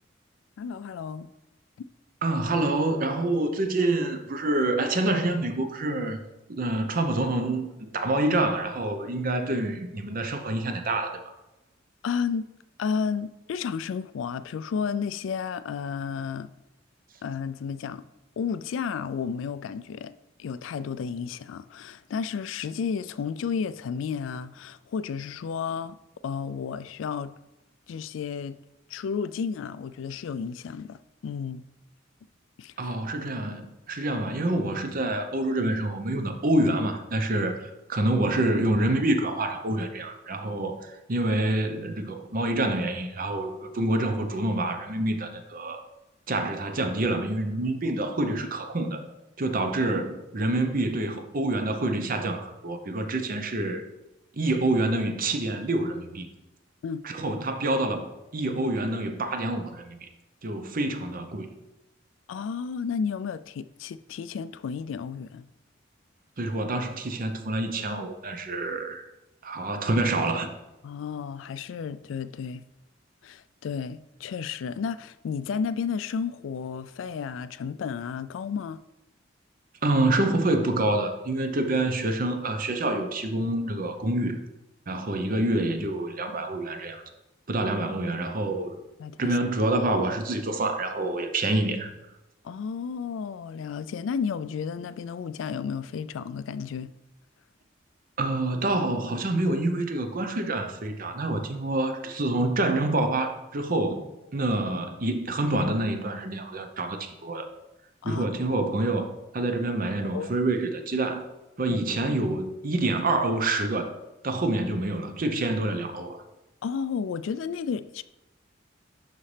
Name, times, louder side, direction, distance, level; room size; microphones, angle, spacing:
voice 1, 0.6-1.3 12.0-12.5 12.8-16.5 17.2-18.1 18.4-20.1 20.4-26.0 26.2-27.3 27.9-28.6 28.9-31.7 32.6-32.9 37.4-37.5 56.8-57.1 62.3-65.5 70.8-72.7 73.2-78.8 89.0-89.4 92.4-96.9 108.0-108.3 110.1-110.3 111.7-111.8 116.6-118.0, left 6 dB, 90° left, 0.3 m, -32 dB
voice 2, 2.2-6.2 6.5-11.2 32.8-45.8 46.3-49.0 49.4-53.8 54.4-56.3 57.0-60.1 60.4-61.5 66.4-69.0 69.4-70.5 79.8-84.4 84.9-87.0 87.5-88.8 89.2-91.9 98.2-104.0 104.3-107.5 108.0-109.1 109.3-111.2 111.6-113.9 114.2-116.2, right 2 dB, 50° right, 0.7 m, -27 dB
11.0 x 4.1 x 3.3 m
head